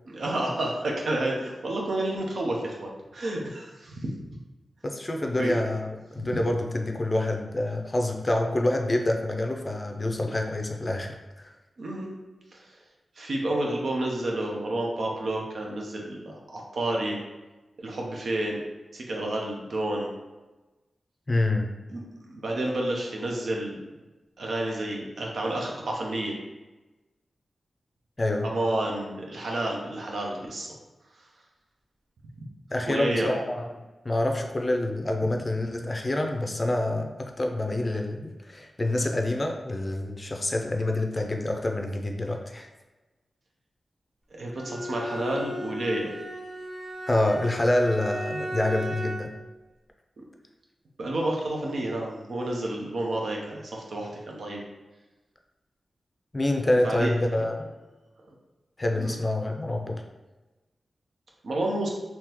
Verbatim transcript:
آه كان والله كنا نيجي نتخوّف يا إخوان. بس شوف الدنيا الدنيا برضه بتدّي كل واحد الحظ بتاعه، كل واحد بيبدأ في مجاله فبيوصل لحاجة كويسة في الآخر. إمم. في بأول ألبوم نزّله مروان بابلو كان منزّل عطاري، الحب فين، سيكا الغال دون، إمم. م بعدين بلّش ينزّل أغاني زي آآ تبع آخر قطعة فنية، أيوه. أمان، الحلال، الحلال القصة، أخيرًا وغيره. بصراحة ما أعرفش كل الألبومات اللي نزلت أخيرًا، بس أنا أكتر باميل لل للناس القديمة، الشخصيات القديمة دي اللي بتعجبني أكتر من الجديد دلوقتي. هي بتنصح تسمع الحلال وليلة. آه، الحلال آه، دي عجبتني جدًا. بألبوم آخر قطعة فنية نعم، هو نزّل الألبوم هذا هيك صفقة واحدة كان رهيب. مين تاني بعديه طيب تحب م تسمعه غير مروان بابلو؟ مروان موسى.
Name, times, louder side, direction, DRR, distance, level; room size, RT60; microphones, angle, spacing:
voice 1, 0.1-4.1 5.4-5.6 11.8-12.1 12.5-12.7 13.2-17.2 17.8-18.6 18.9-20.1 21.9-23.8 24.4-26.3 28.4-30.7 32.8-33.3 44.3-46.1 51.0-54.6 56.8-57.1 57.4-57.5 59.0-59.2 61.4-61.9, right 1 dB, 75° right, -1 dB, 0.7 m, -30 dB
voice 2, 4.8-11.5 21.3-21.7 28.2-28.5 32.7-33.7 34.0-42.7 47.1-49.3 56.3-57.6 58.8-60.0, left 1 dB, 30° left, 3 dB, 0.4 m, -27 dB
Bowed string instrument, 44.5-49.4, equal, 25° right, 0.7 m, -36 dB
3.6 x 2.7 x 2.9 m, 1.1 s
wide cardioid pair, 80°, 0 cm